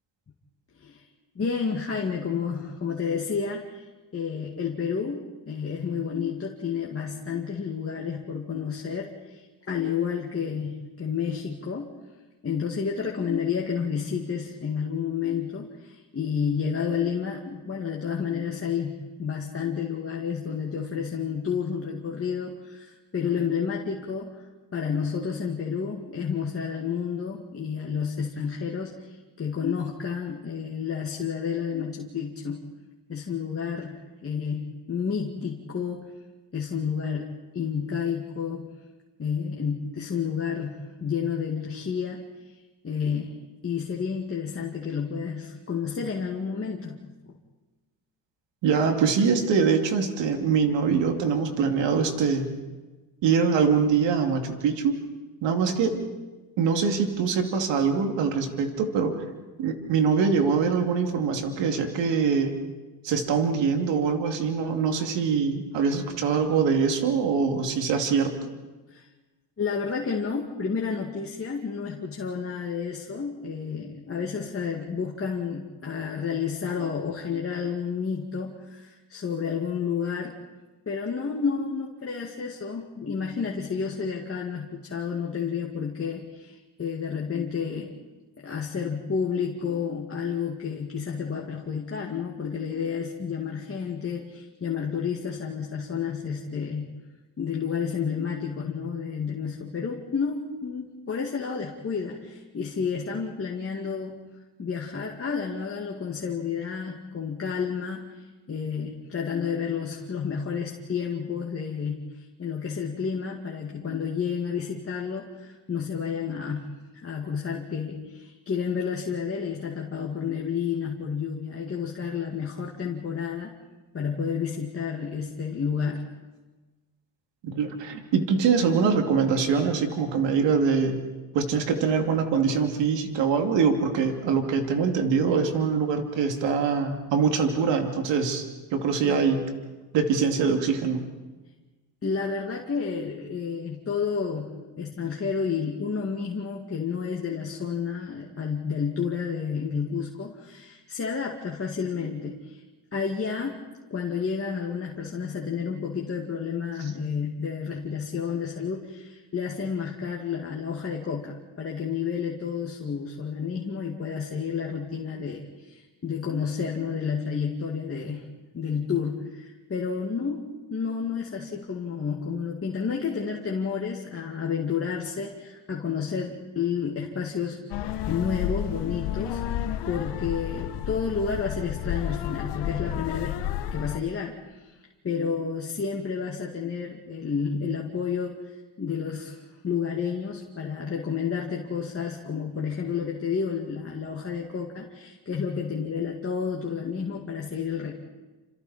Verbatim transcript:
Bien, Jaime, como, como te decía, eh, el Perú eh, es muy bonito, tiene bastantes lugares por conocer, al igual que, que México. Entonces yo te recomendaría que nos visites en algún momento y llegado a Lima, bueno, de todas maneras hay bastantes lugares donde te ofrecen un tour, un recorrido, pero lo emblemático para nosotros en Perú es mostrar al mundo y a los extranjeros que conozcan eh, la ciudadela de Machu Picchu. Es un lugar eh, mítico, es un lugar incaico, eh, es un lugar lleno de energía eh, y sería interesante que lo puedas conocer en algún momento. Ya, pues sí, este, de hecho, este, mi novio y yo tenemos planeado, este, ir algún día a Machu Picchu. Nada más que no sé si tú sepas algo al respecto, pero mi mi novia llegó a ver alguna información que decía que se está hundiendo o algo así. No, no sé si habías escuchado algo de eso o si sea cierto. La verdad que no, primera noticia, no he escuchado nada de eso. Eh, a veces eh, buscan a realizar o, o generar un mito sobre algún lugar, pero no, no, no creas eso. Imagínate, si yo soy de acá, no he escuchado, no tendría por qué eh, de repente hacer público algo que quizás te pueda perjudicar, ¿no? Porque la idea es llamar gente, llamar turistas a nuestras zonas este, de lugares emblemáticos, ¿no? de, de nuestro Perú. No, por ese lado descuida. Y si están planeando viajar, háganlo, háganlo con seguridad, con calma, eh, tratando de ver los, los mejores tiempos de, en lo que es el clima, para que cuando lleguen a visitarlo no se vayan a, a acusar que quieren ver la ciudadela y está tapado por neblinas, por lluvia. Hay que buscar la mejor temporada para poder visitar este lugar. Ya. ¿Y tú tienes alguna recomendación, así como que me digas de, pues tienes que tener buena condición física o algo? Digo, porque a lo que tengo entendido es un lugar que está a mucha altura, entonces yo creo que sí hay deficiencia de oxígeno. La verdad que eh, todo extranjero y uno mismo que no es de la zona al- de altura de- del Cusco se adapta fácilmente. Allá, cuando llegan algunas personas a tener un poquito de problemas de, de respiración, de salud, le hacen mascar la, la hoja de coca para que nivele todo su, su organismo y pueda seguir la rutina de, de conocer, ¿no? De la trayectoria de- del tour. Pero no, no, no es así como, como lo pintan. No hay que tener temores a aventurarse, a conocer l- espacios nuevos, bonitos, porque todo lugar va a ser extraño al final, porque es la primera vez que vas a llegar. Pero siempre vas a tener el, el apoyo de los lugareños para recomendarte cosas como por ejemplo lo que te digo, la, la hoja de coca, que es lo que te nivela todo tu organismo para seguir el reto.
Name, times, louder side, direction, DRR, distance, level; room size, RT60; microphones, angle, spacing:
voice 1, 1.4-3.8 4.1-11.9 12.4-18.9 19.2-24.4 24.7-32.6 33.1-36.1 36.5-38.7 39.2-42.3 42.8-47.0 47.3-47.4 68.9-69.1 69.6-80.4 80.9-88.0 88.4-96.9 97.4-104.3 104.6-116.7 117.0-123.5 123.9-126.0 139.0-139.3 142.0-144.5 144.8-152.6 152.9-153.6 153.9-168.3 168.5-179.4 179.9-183.4 183.7-184.7 185.0-197.9, left 6 dB, 30° left, -2 dB, 2.2 m, -30 dB
voice 2, 48.6-52.5 53.2-55.0 55.4-56.0 56.6-59.1 59.6-62.5 63.0-68.3 127.4-131.0 131.3-138.4 138.7-139.5 139.9-141.0, right 5 dB, 80° right, 4 dB, 2.8 m, -23 dB
sound 1, 177.7-184.0, left 11 dB, 75° left, 1.1 m, -31 dB
28.5 x 27.0 x 4.3 m, 1.2 s
cardioid pair, 120°, 43 cm